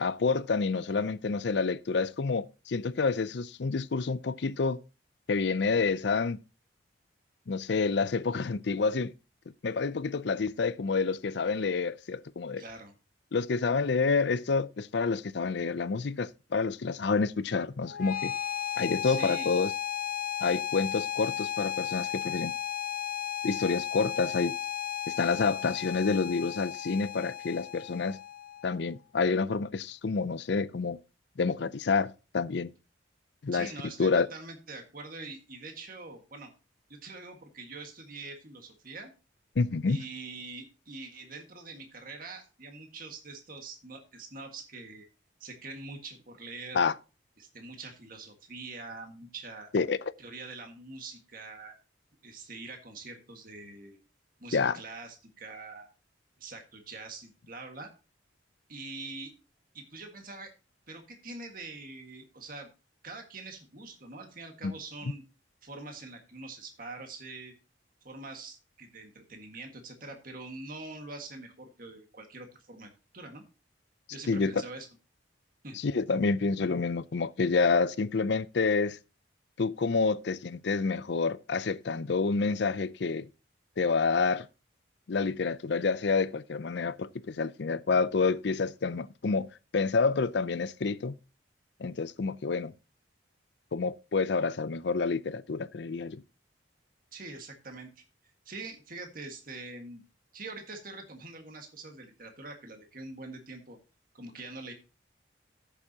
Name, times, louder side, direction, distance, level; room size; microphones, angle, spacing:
voice 1, 0.0-4.8 5.3-6.4 7.5-9.1 9.6-12.6 13.3-18.3 18.8-19.7 20.4-22.5 23.4-24.6 25.1-28.2 28.6-31.0 31.4-32.7 33.4-33.7 34.0-34.3 39.6-40.0 46.7-46.9 49.7-50.1 54.5-54.8 64.6-64.7 74.3-74.6 75.7-79.0 79.6-83.3 83.8-84.5 85.1-89.5 89.7-91.2 91.8-92.7 93.7-96.2, left 4 dB, 60° left, 0.5 m, -28 dB
voice 2, 12.6-12.9 19.0-19.5 33.5-36.5 36.9-39.1 39.9-45.1 45.4-46.8 47.4-49.7 50.2-51.7 52.2-54.0 54.4-55.9 56.4-57.9 58.7-59.3 59.7-60.5 60.9-62.7 63.0-65.2 65.6-67.5 68.0-73.4 74.1-74.9 75.6-75.8 97.1-97.9 98.5-100.0 100.3-103.8 104.1-104.7, right 3 dB, 45° right, 1.7 m, -44 dB
sound 1, 17.8-28.8, left 10 dB, 45° left, 1.2 m, -35 dB
14.0 x 7.0 x 2.8 m
head